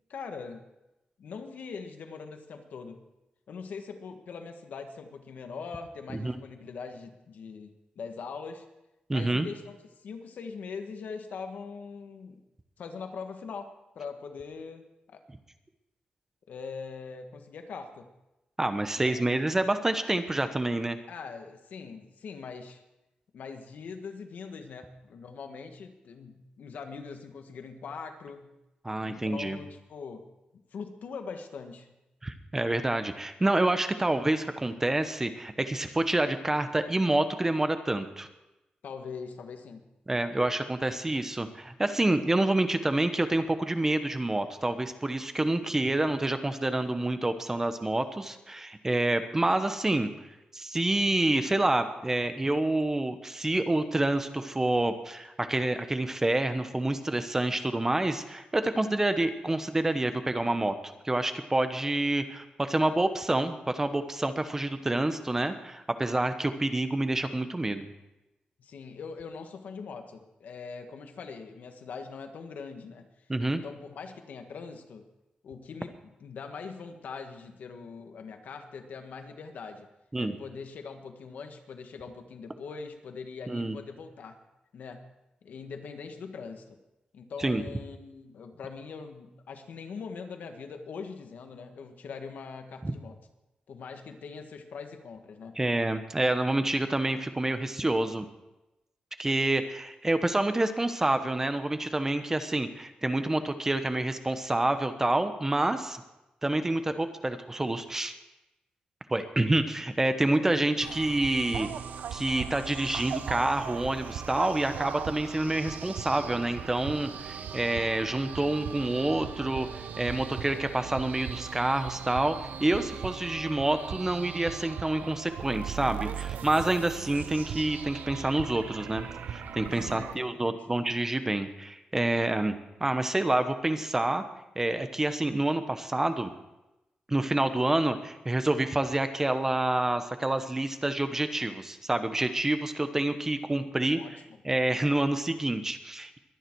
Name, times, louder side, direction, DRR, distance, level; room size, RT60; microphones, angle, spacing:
voice 1, 0.1-0.7 1.2-3.1 3.5-8.6 9.1-9.8 10.0-12.4 12.8-15.2 16.5-18.1 19.0-19.2 21.1-22.8 23.3-28.5 29.0-30.3 30.7-32.0 38.8-39.9 68.6-73.1 73.5-75.1 75.4-75.9 76.2-79.9 80.2-84.4 84.7-85.1 85.4-86.8 87.1-93.2 93.7-95.6 129.8-130.5 143.9-144.1, left 5 dB, 80° left, 6 dB, 1.5 m, -42 dB
voice 2, 9.1-9.5 18.6-21.0 28.8-29.6 32.2-38.3 40.1-50.1 50.5-67.9 73.3-73.6 80.1-80.3 83.5-83.8 87.4-87.6 92.8-92.9 95.6-98.3 99.2-106.0 106.4-108.1 109.1-111.7 112.1-134.2 134.6-136.3 137.1-144.2 144.4-146.2, right 2 dB, 15° right, 9 dB, 1.0 m, -28 dB
sound 1, 110.8-130.2, right 8 dB, 90° right, 0.8 m, -38 dB
22.5 x 9.9 x 4.6 m, 0.96 s
wide cardioid pair, 135°, 3 cm